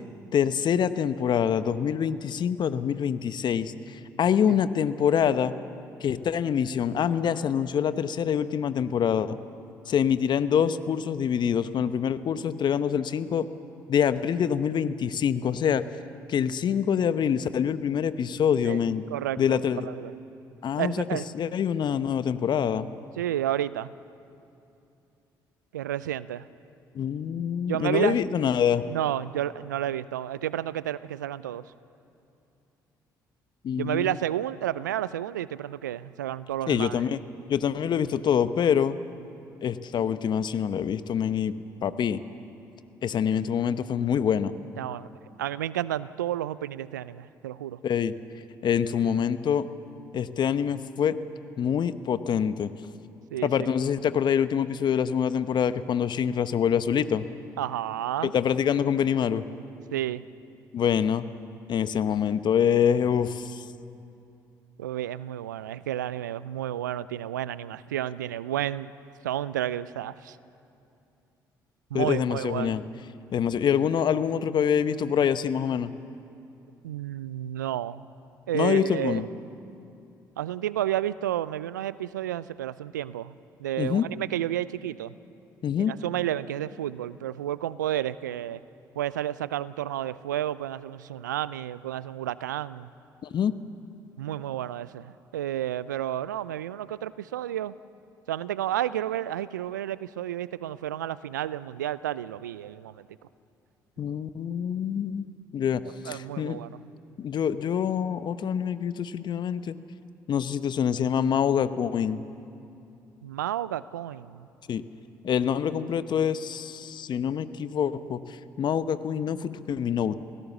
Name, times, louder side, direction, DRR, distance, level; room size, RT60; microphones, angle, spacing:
voice 1, 0.3-5.5 6.0-9.4 9.9-13.5 13.9-15.8 16.3-19.1 19.4-19.9 20.6-21.0 21.3-22.9 26.9-28.8 33.6-34.2 36.7-37.2 37.5-39.0 39.6-41.6 41.8-42.2 43.0-44.6 47.8-48.1 48.6-49.7 50.1-51.2 51.6-52.7 53.4-57.3 58.2-59.4 60.7-61.2 61.7-63.6 71.9-72.8 73.3-75.9 78.5-79.2 83.8-84.1 85.6-85.9 93.2-93.5 104.0-105.2 105.5-106.6 107.2-109.8 110.3-112.2 114.7-114.8 115.2-118.2 118.6-120.2, left 8 dB, 50° left, 13 dB, 1.0 m, -25 dB
voice 2, 19.1-20.1 20.8-21.3 23.2-23.9 25.7-26.5 27.7-28.2 28.9-31.6 33.8-37.0 44.8-45.1 45.4-47.8 53.3-53.7 57.6-58.3 59.9-60.2 64.8-68.9 69.2-70.4 71.9-72.8 76.8-78.1 78.5-79.3 80.4-83.3 83.6-85.1 85.8-88.6 89.0-92.9 94.2-97.7 98.3-103.1 106.0-106.8 113.2-114.5, right 12 dB, 85° right, 18 dB, 0.4 m, -31 dB
26.0 x 17.5 x 7.3 m, 2.7 s
hypercardioid pair, 50°, 10 cm